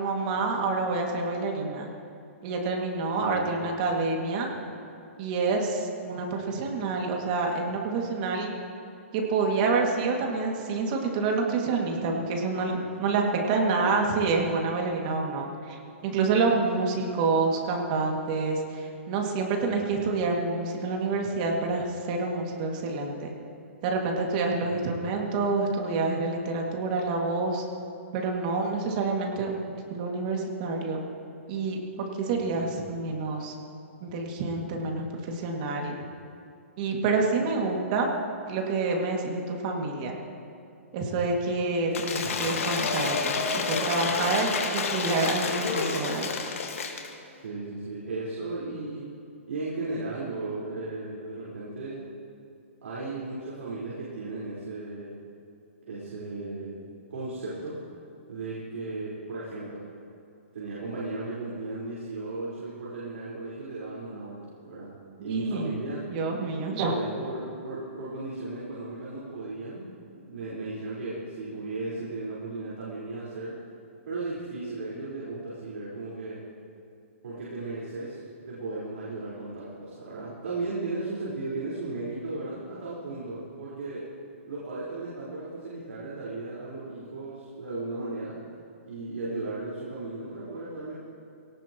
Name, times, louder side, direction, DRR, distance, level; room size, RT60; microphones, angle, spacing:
voice 1, 0.0-1.9 2.4-4.5 5.2-8.5 9.1-23.3 23.8-27.6 28.1-31.0 31.5-33.5 34.0-36.0 36.8-38.1 38.5-40.1 40.9-43.3 43.7-46.3 65.3-65.7 66.1-66.9, right 3 dB, 35° right, 0 dB, 2.3 m, -28 dB
voice 2, 3.2-3.7 24.6-24.9 32.3-32.9 47.4-49.2 49.5-52.1 52.8-55.1 55.9-57.8 58.3-59.8 60.5-66.0 66.8-73.6 74.0-76.5 77.2-84.1 84.5-88.4 88.9-91.0, right 2 dB, 75° right, -8 dB, 4.6 m, -36 dB
Cheering / Applause / Crowd, 41.9-47.1, left 5 dB, 75° left, 1.8 m, -29 dB
22.0 x 18.0 x 3.1 m, 2.6 s
hypercardioid pair, 160°, 7 cm